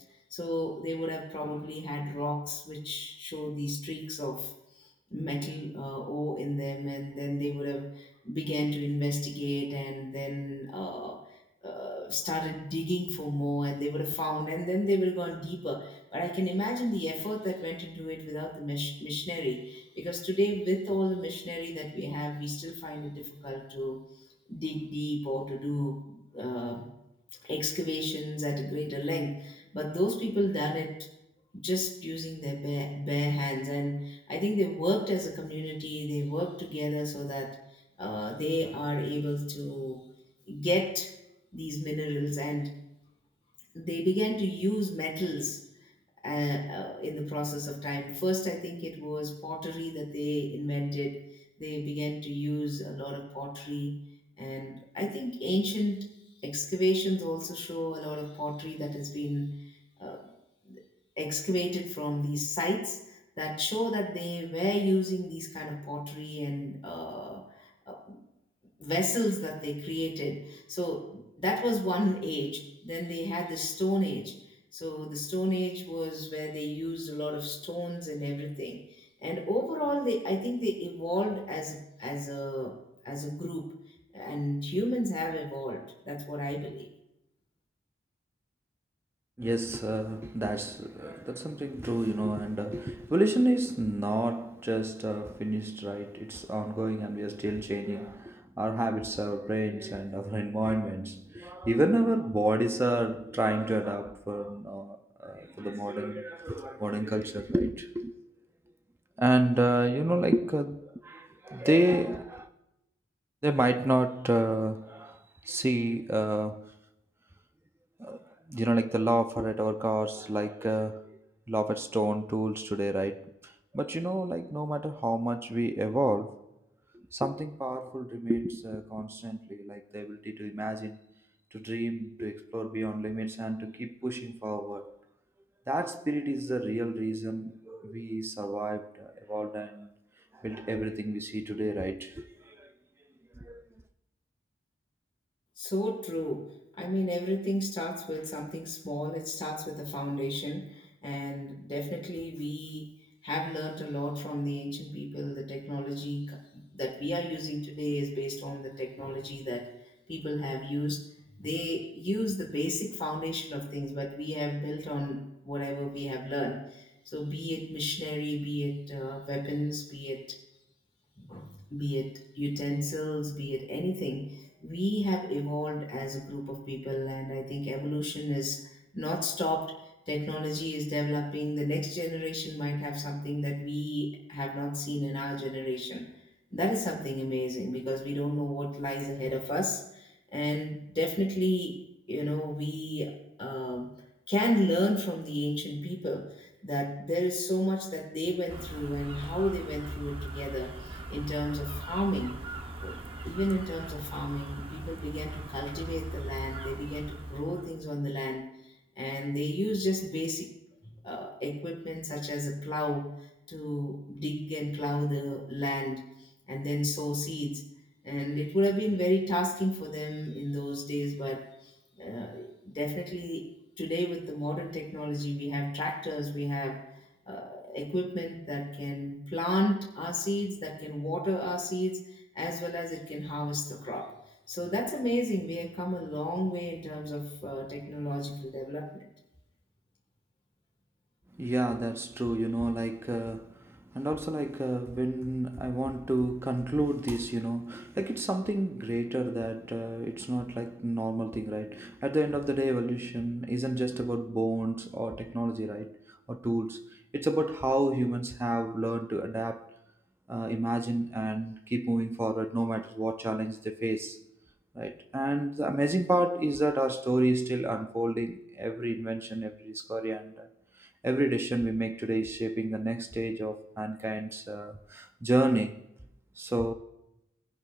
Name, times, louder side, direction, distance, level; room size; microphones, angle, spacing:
voice 1, 0.3-26.9 27.4-30.9 31.5-40.0 40.5-41.1 41.5-42.7 43.7-45.9 46.2-53.9 54.4-56.1 56.4-60.2 60.7-60.8 61.2-68.2 68.8-82.7 83.0-83.7 84.1-86.9 145.6-146.4 146.7-152.9 153.2-159.7 160.1-161.0 161.4-170.4 171.2-172.1 172.3-179.7 180.1-186.0 186.5-191.7 192.1-193.9 194.3-202.4 202.8-203.0 203.2-210.5 211.0-213.0 213.5-217.6 218.0-223.4 223.8-234.1 234.5-238.9, left 1 dB, 25° left, 1.3 m, -32 dB
voice 2, 89.4-108.2 109.2-112.5 113.4-116.7 118.0-118.2 118.5-121.1 121.5-126.3 126.9-131.0 131.5-134.9 135.7-139.9 140.3-142.7 143.4-143.6 241.4-256.8 257.1-259.7 260.3-264.2 264.7-270.5 270.8-275.8 276.4-276.7, right 1 dB, 15° right, 0.4 m, -30 dB
sound 1, 198.5-207.8, right 1 dB, 30° right, 0.7 m, -40 dB
19.0 x 10.5 x 2.3 m
head